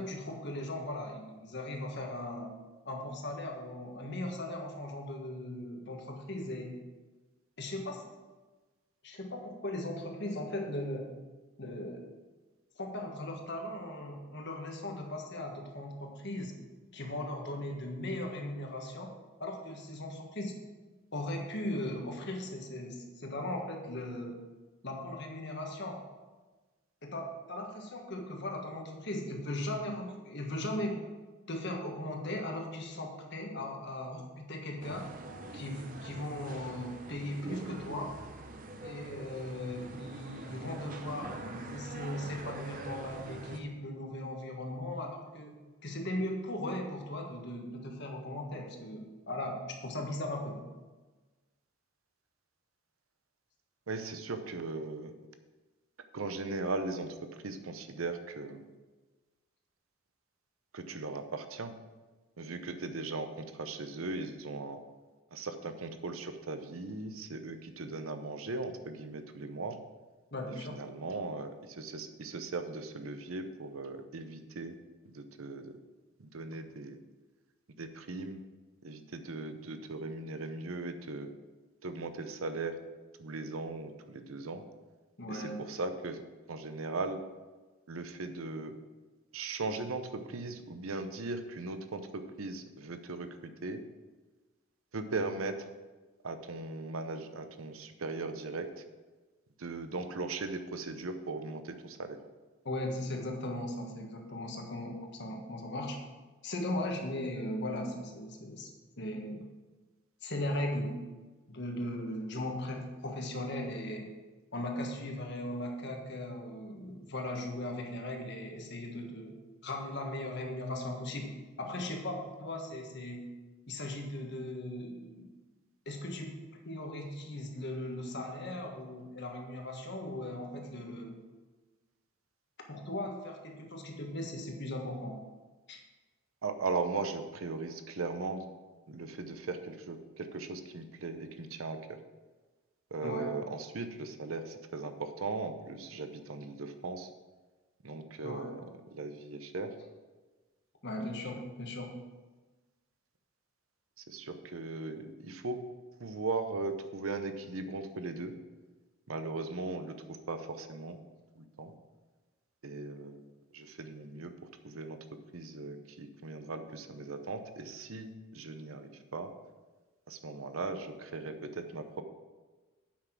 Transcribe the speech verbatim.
Tu trouves que les gens, voilà, ils arrivent à faire un, un bon salaire, ou un meilleur salaire en changeant de- d'entreprise et, et je sais pas, je sais pas pourquoi les entreprises en fait ne, ne font perdre leur talent en, en leur laissant de passer à d'autres entreprises qui vont leur donner de meilleures rémunérations, alors que ces entreprises auraient pu euh, offrir ces, ces, ces talents en fait le- la bonne rémunération. Et t'as, t'as l'impression que, que voilà, ton entreprise, elle veut jamais, recru- elle veut jamais te faire augmenter alors qu'ils sont prêts à, à recruter quelqu'un qui, qui vont payer plus que toi et euh, ils vont devoir laisser s'épanouir dans l'équipe, le nouvel environnement, alors que, que c'était mieux pour eux et pour toi de, de, de te faire augmenter. Parce que voilà, je trouve ça bizarre un peu. Oui, c'est sûr que qu'en général, les entreprises considèrent que, que tu leur appartiens. Vu que tu es déjà en contrat chez eux, ils ont un, un certain contrôle sur ta vie, c'est eux qui te donnent à manger, entre guillemets, tous les mois. Bah, Et bien sûr. finalement, euh, ils se, se- ils se servent de ce levier pour euh, éviter de te donner des, des primes, éviter de, de te rémunérer mieux et te t'augmenter le salaire tous les ans ou tous les deux ans. Et c'est Ouais. pour ça que, qu'en général, le fait de changer d'entreprise ou bien dire qu'une autre entreprise veut te recruter peut permettre à ton manage, à ton supérieur direct de, d'enclencher des procédures pour augmenter ton salaire. Ouais, c'est c'est exactement ça, c'est exactement ça comment, comme ça, comment ça marche. C'est dommage, mais euh, voilà, c'est c'est- c'est- c'est- c'est les règles de, de, du monde pré- professionnel et on n'a qu'à suivre et on n'a qu'à qu'à, euh, voilà, jouer avec les règles et essayer de, de ramener la meilleure rémunération possible. Après, je sais pas, pour toi, c'est, c'est, il s'agit de, de, est-ce que tu priorises le, le, le salaire ou, et la rémunération ou euh, en fait le, le, pour toi, faire quelque chose qui te plaît, c'est c'est plus important. Al- Alors moi, je priorise clairement le fait de faire quelque chose, quelque chose qui me plaît et qui me tient à cœur. Ouais, Euh, ensuite, le salaire, c'est très important. En plus, j'habite en Île-de-France, donc euh, ouais, la vie est chère. ouais, bien sûr, bien sûr. C'est sûr que il faut pouvoir euh, trouver un équilibre entre les deux. Malheureusement, on ne le trouve pas forcément tout le temps. Et euh, je fais de mon mieux pour trouver l'entreprise euh, qui conviendra le plus à mes attentes. Et si je n'y arrive pas, à ce moment-là, je créerai peut-être ma propre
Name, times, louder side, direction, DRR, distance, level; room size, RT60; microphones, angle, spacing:
voice 1, 0.0-2.5 2.8-6.7 7.6-8.1 9.0-11.1 11.6-12.1 12.8-16.5 16.9-19.1 19.4-20.5 21.1-24.3 24.8-26.0 27.0-31.0 31.5-35.1 35.5-38.2 38.8-50.6 70.3-70.8 85.2-85.6 102.6-106.0 106.4-108.7 109.0-109.4 110.2-111.1 111.5-114.1 114.5-119.3 119.6-123.2 123.7-125.3 125.8-126.4 126.6-131.2 132.7-135.2 135.7-135.8 143.0-143.3 148.2-148.6 150.8-152.0, left 1 dB, 55° left, 2 dB, 1.5 m, -38 dB
sound 1, 34.8-43.6, right 2 dB, 40° right, 0.7 m, -44 dB
voice 2, 53.9-55.1 56.1-57.2 57.4-58.7 60.7-61.7 62.4-64.8 65.3-69.8 70.6-74.7 75.0-75.7 76.2-77.0 77.8-78.4 78.8-81.3 81.8-82.7 83.2-84.6 85.3-86.2 86.5-87.2 87.9-88.7 89.3-93.8 94.9-95.5 96.2-98.8 99.6-102.2 136.4-138.5 138.9-142.0 142.9-147.1 147.8-148.7 148.9-149.7 151.0-151.1 154.0-155.6 156.0-158.3 159.1-161.0 161.4-161.7 162.6-163.2 163.5-164.3 164.6-165.0 165.3-169.3 170.1-172.0, right 3 dB, 80° right, 8 dB, 0.8 m, -38 dB
8.4 x 6.0 x 6.0 m, 1.2 s
head